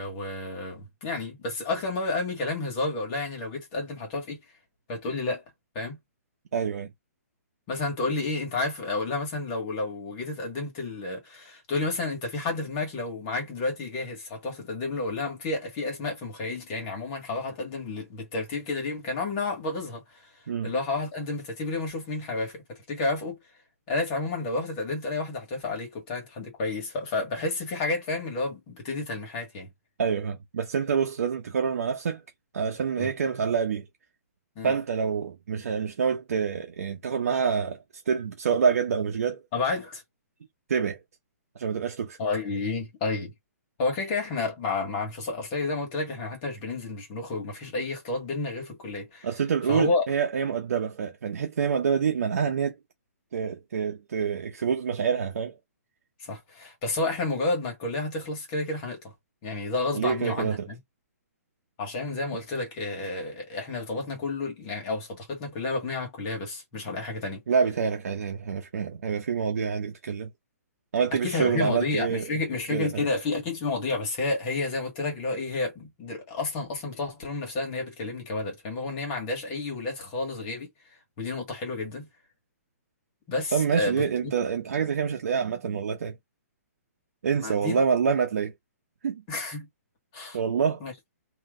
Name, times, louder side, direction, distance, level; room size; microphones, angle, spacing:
voice 1, 0.0-4.4 4.9-5.4 5.7-6.0 7.7-20.3 20.6-23.4 23.9-29.7 33.0-33.1 34.5-34.7 39.5-40.0 42.2-43.3 43.8-49.3 49.7-50.1 56.2-59.1 59.4-60.8 61.8-67.4 71.2-80.7 81.2-82.1 83.3-84.0 87.4-87.8 89.3-89.7 90.1-90.4 90.8-90.9, left 3 dB, 25° left, 1.7 m, -31 dB
voice 2, 6.5-6.9 20.5-20.7 30.0-32.2 32.5-33.8 34.6-37.8 38.1-39.4 40.7-41.0 41.6-42.2 49.2-52.7 53.3-55.5 59.9-60.7 67.5-70.3 70.9-72.3 72.7-73.1 83.5-86.2 87.2-88.5 89.0-89.2 90.3-90.8, right 6 dB, 65° right, 0.9 m, -27 dB
3.2 x 2.8 x 3.7 m
hypercardioid pair, 175°, 9 cm